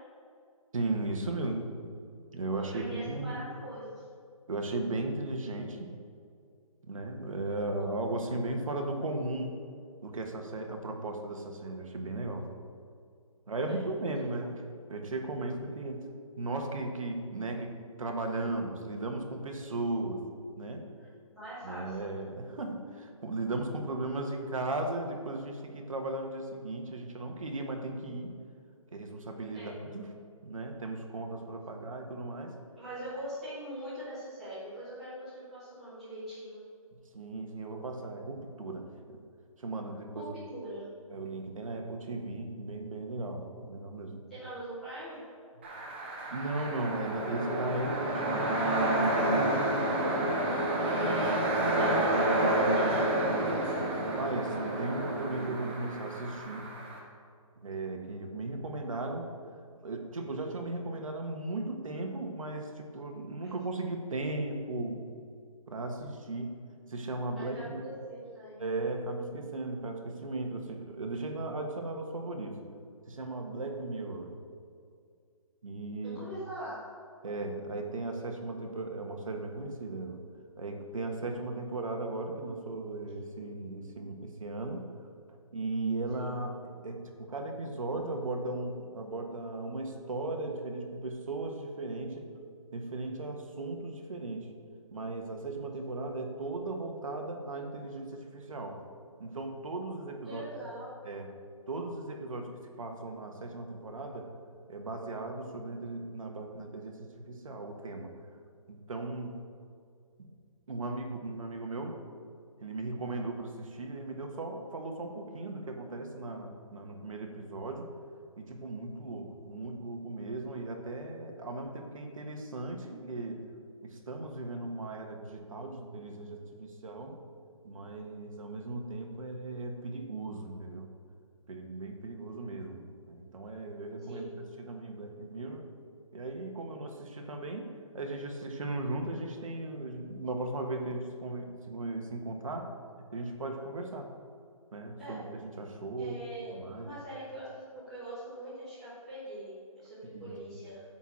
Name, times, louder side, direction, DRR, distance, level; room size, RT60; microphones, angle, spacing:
voice 1, 0.7-1.7 2.3-3.4 4.5-5.9 6.8-9.5 10.0-12.4 13.5-14.5 14.9-16.0 16.4-17.7 18.0-20.2 20.6-20.8 21.6-28.3 28.9-30.1 30.4-32.5 37.1-39.2 39.6-40.4 41.1-44.2 46.3-48.5 54.2-56.7 57.6-59.3 59.8-65.1 65.7-66.5 66.9-67.8 68.6-72.6 73.1-74.3 75.6-76.2 77.2-80.2 80.6-84.8 85.5-86.5 86.8-92.3 92.7-94.5 94.9-98.8 99.2-100.4 101.0-101.3 101.7-104.3 104.7-108.1 108.7-109.3 110.7-112.0 112.6-117.9 118.4-123.4 123.8-127.2 127.6-130.9 131.5-134.3 134.6-135.6 136.1-137.7 137.9-142.7 143.1-144.1 144.7-146.2 146.5-146.9 150.1-150.3, right 2 dB, 65° right, 3 dB, 1.5 m, -36 dB
voice 2, 2.7-4.0 13.7-14.4 21.0-22.2 29.5-29.8 31.7-31.8 32.8-36.6 40.1-40.9 44.3-45.2 50.4-51.4 51.8-53.0 63.4-63.5 67.4-68.6 76.0-76.8 86.2-86.3 100.2-100.9 134.1-134.7 145.0-145.2 146.0-146.5 146.8-150.8, right 1 dB, ahead, -17 dB, 0.5 m, -42 dB
sound 1, 45.6-57.0, right 1 dB, 20° right, 1.0 m, -29 dB
9.1 x 4.4 x 6.3 m, 2.3 s
hypercardioid pair, 175°, 18 cm